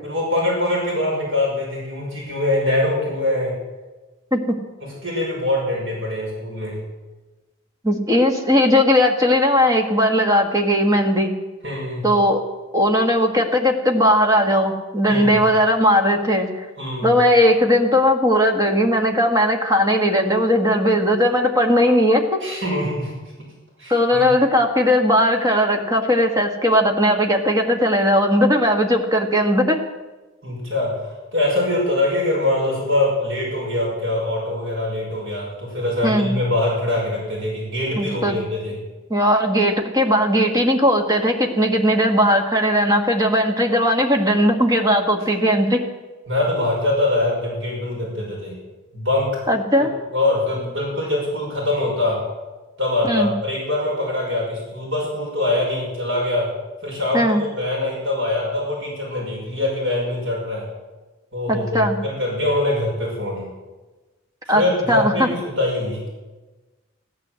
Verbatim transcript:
फिर वो पकड़ पकड़ के बाहर निकालते थे कि ऊंची क्यों है, नैरो क्यों है। उसके लिए भी बहुत डंडे पड़े स्कूल में। इस चीजों के लिए एक्चुअली ना मैं एक बार लगा के गई मेहंदी, तो हम्म। उन्होंने वो कहते कहते बाहर आ जाओ, डंडे हम्म। वगैरह मार रहे थे। तो मैं हम्म। एक दिन तो मैं पूरा डर गई, मैंने कहा मैंने खाने ही नहीं डंडे, मुझे घर भेज दो, जब मैंने पढ़ना ही नहीं है। तो उन्होंने मुझे काफी देर बाहर खड़ा रखा, फिर रिसेस के बाद अपने आप ही कहते कहते चले जाओ अंदर, मैं भी चुप करके अंदर। अच्छा, तो ऐसा भी होता था कि अगर मान लो सुबह लेट हो गया, क्या ऑटो वगैरह लेट हो गया, तो फिर असेंबली में हम्म। बाहर खड़ा के रखते थे कि गेट पे रोक लेते थे। यार गेट के बाहर, गेट ही नहीं खोलते थे, कितनी कितनी देर बाहर खड़े रहना, फिर जब एंट्री करवानी फिर डंडों के साथ होती थी एंट्री। मैं तो भाग जाता था यार जब गेट बंद कर देते थे, बंक। अच्छा। और फिर बिल्कुल जब स्कूल खत्म होता तब आता। हम्म। और एक बार मैं पकड़ा गया कि सुबह स्कूल तो आया नहीं, चला गया। फिर शाम को हम्म। वो वैन आई तब आया, तब वो टीचर ने देख लिया कि वैन में चढ़ रहा है। ओहो हो, अच्छा। फिर कर दिया उन्होंने घर पे फोन। फिर अच्छा। घर पे भी सुताई हुई।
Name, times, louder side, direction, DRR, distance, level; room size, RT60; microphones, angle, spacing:
voice 1, 0.0-3.6 4.8-6.8 11.6-12.1 15.1-15.4 16.8-17.2 22.4-23.2 23.8-24.3 30.4-30.9 31.3-38.8 46.3-48.6 48.9-49.4 49.8-52.2 52.8-56.5 56.8-60.7 61.3-63.5 64.5-66.0, left 1 dB, 60° right, -3 dB, 5.7 m, -23 dB
voice 2, 7.8-11.3 12.0-12.4 12.7-16.5 17.0-22.4 23.9-29.8 36.0-36.3 38.0-38.4 39.1-45.8 49.5-49.9 53.1-53.3 57.1-57.4 61.5-62.0 64.5-65.3, equal, 15° right, 3 dB, 1.6 m, -18 dB
16.0 x 11.0 x 7.6 m, 1.2 s
head